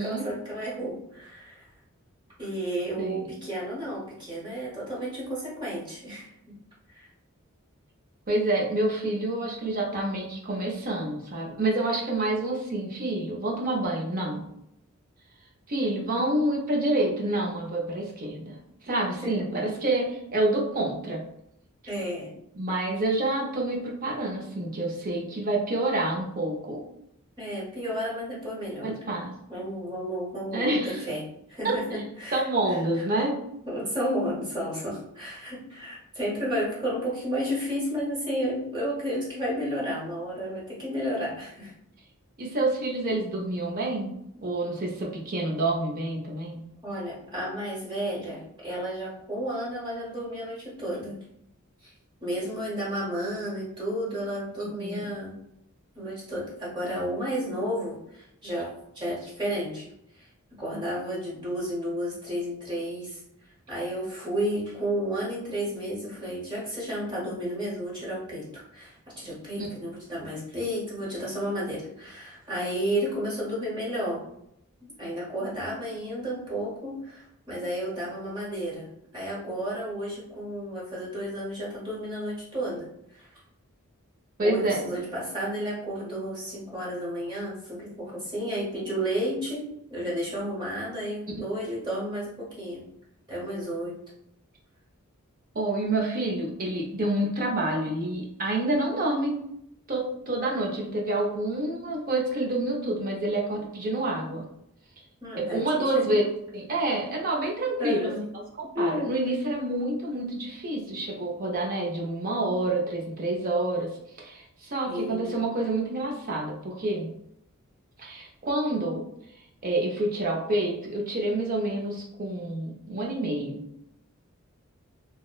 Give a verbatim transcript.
Ela sabe que ela errou. E o Sim. pequeno não, o pequeno é totalmente inconsequente. Pois é, meu filho, eu acho que ele já tá meio que começando, sabe? Mas eu acho que é mais um assim, filho, vamos tomar banho? Não. Filho, vamos ir pra direita? Não, eu vou pra esquerda. Sabe, sim, parece que é, é o do contra. É, Mas eu já tô me preparando, assim, que eu sei que vai piorar um pouco. é, piora, mas depois Mas melhora. passa. Vamos, vamos, vamos ter fé. São ondas, né? São anos, são, são. Sempre vai ficando um pouquinho mais difícil, mas assim, eu acredito que vai melhorar. Uma hora vai ter que melhorar. E seus filhos, eles dormiam bem? Ou não sei se seu pequeno dorme bem também? Olha, a mais velha, ela já com um ano, ela já dormia a noite toda. Mesmo ainda mamando e tudo, ela Hum. dormia a noite toda. Agora, o mais novo já, já era diferente. Acordava de duas em duas, três em três. Aí eu fui com um ano e três meses, eu falei, já que você já não tá dormindo mesmo, eu vou tirar o peito. Aí tirei o peito, falei, não vou te dar mais peito, vou te dar só mamadeira. Aí ele começou a dormir melhor. Ainda acordava ainda um pouco, mas aí eu dava mamadeira. Aí agora, hoje, com, vai fazer dois anos, já tá dormindo a noite toda. Pois Hoje, é. noite passada, ele acordou cinco horas da manhã, cinco e pouco assim, aí pediu leite, eu já deixei arrumado, aí hoje ele dorme mais um pouquinho, até umas oito. Oh, e meu filho, ele deu muito trabalho. Ele ainda não dorme to- toda a noite. Ele teve algumas noites que ele dormiu tudo, mas ele acorda pedindo água. Ah, É uma, duas tadinho. vezes. Assim. É, é não, bem tranquilo, assim, Aham. não se compara. No início era muito, muito difícil. Chegou a acordar, né, de uma hora, três em três horas. Só que aconteceu E, uma coisa muito engraçada, porque quando é, eu fui tirar o peito, eu tirei mais ou menos com um ano e meio.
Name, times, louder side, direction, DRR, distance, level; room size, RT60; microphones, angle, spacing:
voice 1, 0.0-1.7 2.4-6.5 6.9-7.1 19.2-19.6 21.9-22.3 27.4-28.9 29.5-31.2 31.5-33.1 33.7-41.7 46.8-51.1 51.8-51.9 52.2-55.4 56.0-59.9 60.1-60.3 60.6-63.2 63.7-74.2 74.8-83.3 84.4-92.9 93.3-94.0 105.2-106.2 107.8-108.2 108.6-109.2 114.8-115.3, equal, 20° right, -6 dB, 0.9 m, -32 dB
voice 2, 8.3-14.5 15.7-18.6 18.8-21.2 22.6-26.8 28.8-29.3 30.5-31.0 31.6-31.8 32.3-33.4 42.4-44.1 44.4-46.6 54.6-55.0 69.6-69.7 84.4-84.9 91.4-91.5 95.5-99.3 99.9-104.5 105.4-106.2 106.5-108.1 108.6-113.9 114.2-117.1 118.0-119.0 119.6-123.6, right 2 dB, 40° right, -1 dB, 0.5 m, -28 dB
2.7 x 2.0 x 2.3 m, 0.76 s
head